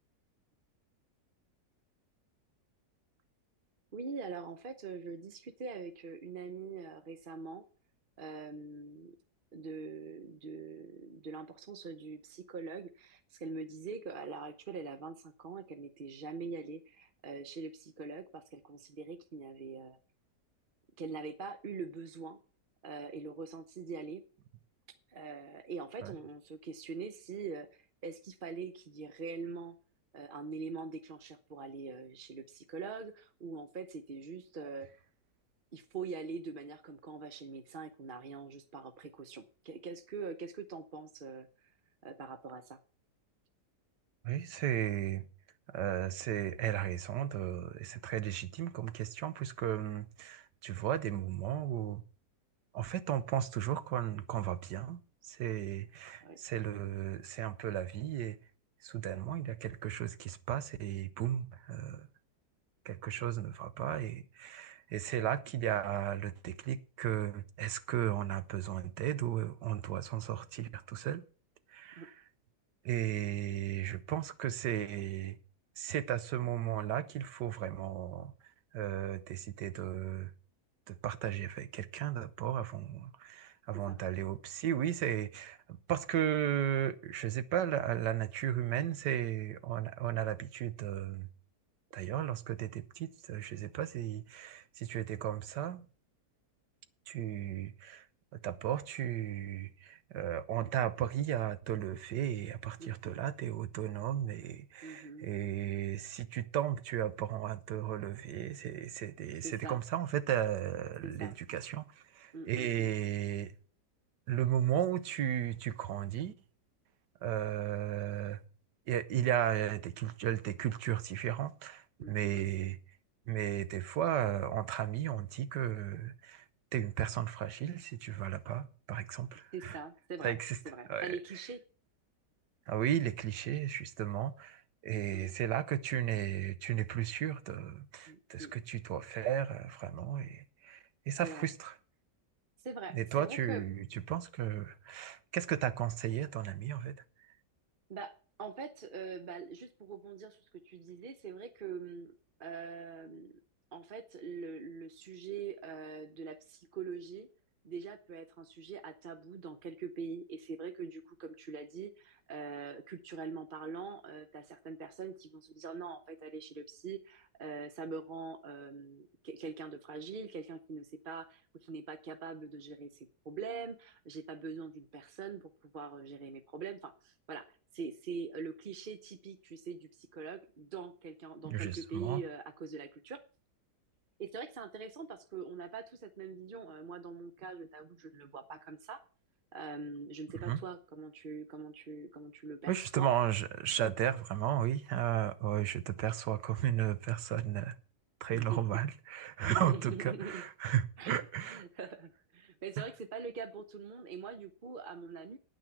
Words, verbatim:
Oui, alors en fait, euh, je discutais avec euh, une amie euh, récemment euh, de, de, de l'importance du psychologue, parce qu'elle me disait qu'à l'heure actuelle, elle a vingt-cinq ans et qu'elle n'était jamais allée euh, chez le psychologue parce qu'elle considérait qu'il n'y avait, euh, qu'elle n'avait pas eu le besoin euh, et le ressenti d'y aller. Euh, et en fait, on, Ouais. on se questionnait si euh, est-ce qu'il fallait qu'il y ait réellement euh, un élément déclencheur pour aller euh, chez le psychologue, ou en fait c'était juste euh, il faut y aller de manière comme quand on va chez le médecin et qu'on n'a rien juste par précaution. Qu'est- Qu'est-ce que qu'est-ce que t'en penses euh, euh, par rapport à ça? Oui, c'est, euh, c'est, elle a raison de- et c'est très légitime comme question puisque hum, tu vois des moments où, en fait, on pense toujours qu'on qu'on va bien. C'est, Ouais. c'est le, c'est un peu la vie et soudainement il y a quelque chose qui se passe et boum, euh, quelque chose ne va pas et, et c'est là qu'il y a le déclic que est-ce qu'on a besoin d'aide ou on doit s'en sortir tout seul? Et je pense que c'est c'est à ce moment-là qu'il faut vraiment euh, décider de, de partager avec quelqu'un d'abord avant, C'est avant ça. d'aller au psy. Oui, c'est parce que je sais pas, la, la nature humaine, c'est on a, on a l'habitude. euh, D'ailleurs, lorsque tu étais petite, je sais pas si si tu étais comme ça, tu d'abord tu euh, on t'a appris à te lever et à partir de là, tu es autonome et, Mhm. et si tu tombes, tu apprends à te relever. C'est, c'était, C'est c'était comme ça. ça en fait euh, C'est ça. l'éducation. Mm, mm, mm. Et le moment où tu, tu grandis, euh, il il y a des cultures, des cultures différentes, Mhm. mais, mais des fois, euh, entre amis, on dit que tu es une personne fragile si tu vas là-bas, par exemple. C'est ça. C'est Ça vrai. C'est existe. vrai. T'as les Ouais. clichés. Ah oui, les clichés, justement. Et Mm, c'est là que tu n'es, tu n'es plus sûr de, mm, de ce mm. que tu dois faire euh, vraiment. Et, et ça C'est vrai. frustre. C'est vrai. Et C'est toi, vrai que tu, tu penses que... Qu'est-ce que tu as conseillé à ton ami, en fait? Bah, en fait, euh, bah, juste pour rebondir sur ce que tu disais, c'est vrai que, euh, en fait, le, le sujet euh, de la psychologie, déjà, peut être un sujet à tabou dans quelques pays. Et c'est vrai que, du coup, comme tu l'as dit, euh, culturellement parlant, euh, tu as certaines personnes qui vont se dire, non, en fait, aller chez le psy, euh, ça me rend euh, que- quelqu'un de fragile, quelqu'un qui ne sait pas ou qui n'est pas capable de gérer ses problèmes. J'ai pas besoin d'une personne pour pouvoir euh, gérer mes problèmes. Enfin, voilà, c'est c'est le cliché typique, tu sais, du psychologue dans quelqu'un, dans quelques pays Justement. euh, à cause de la culture. Et c'est vrai que c'est intéressant parce qu'on n'a pas tous cette même vision. Euh, moi, dans mon cas, je t'avoue que je ne le vois pas comme ça. Euh, je ne sais pas Mhm. toi comment tu comment tu comment tu le Oui, perçois. justement, je- j'adhère vraiment, oui. Euh, ouais, je te perçois comme une personne euh, très normale, en tout cas. Mais c'est vrai que c'est pas le cas pour tout le monde. Et moi, du coup, à mon ami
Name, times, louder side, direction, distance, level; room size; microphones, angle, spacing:
voice 1, 3.9-7.6 8.2-9.2 9.5-20.0 21.0-22.4 22.8-24.2 25.1-29.8 30.1-34.9 35.7-41.7 42.0-42.8 56.2-56.4 72.0-72.1 83.9-84.0 102.8-103.1 104.8-105.3 109.4-109.8 111.0-111.3 112.3-113.0 122.0-122.7 129.5-130.4 130.6-131.6 134.9-135.3 138.1-138.5 141.2-141.5 142.6-143.6 147.9-148.1 148.4-152.1 152.4-153.3 153.7-157.3 157.6-183.2 184.2-189.0 189.5-193.1 198.3-198.7 199.4-200.4 201.0-201.2 201.4-205.4, right 5 dB, 45° right, 0.7 m, -43 dB
voice 2, 44.2-45.2 45.7-52.0 52.7-58.4 58.8-62.1 62.8-71.2 71.7-72.1 72.8-75.4 75.8-78.3 78.7-80.3 80.9-91.3 91.9-95.9 97.1-98.0 98.4-111.9 112.1-113.5 114.3-116.3 117.2-118.4 118.9-122.8 123.3-126.4 126.7-129.8 130.2-130.6 130.9-131.1 132.7-141.7 142.9-146.9 181.4-182.2 190.4-190.6 192.7-197.7 198.2-201.6 202.8-202.9, right 11 dB, 85° right, 1.4 m, -35 dB
9.2 x 9.0 x 5.9 m
omnidirectional pair, 1.8 m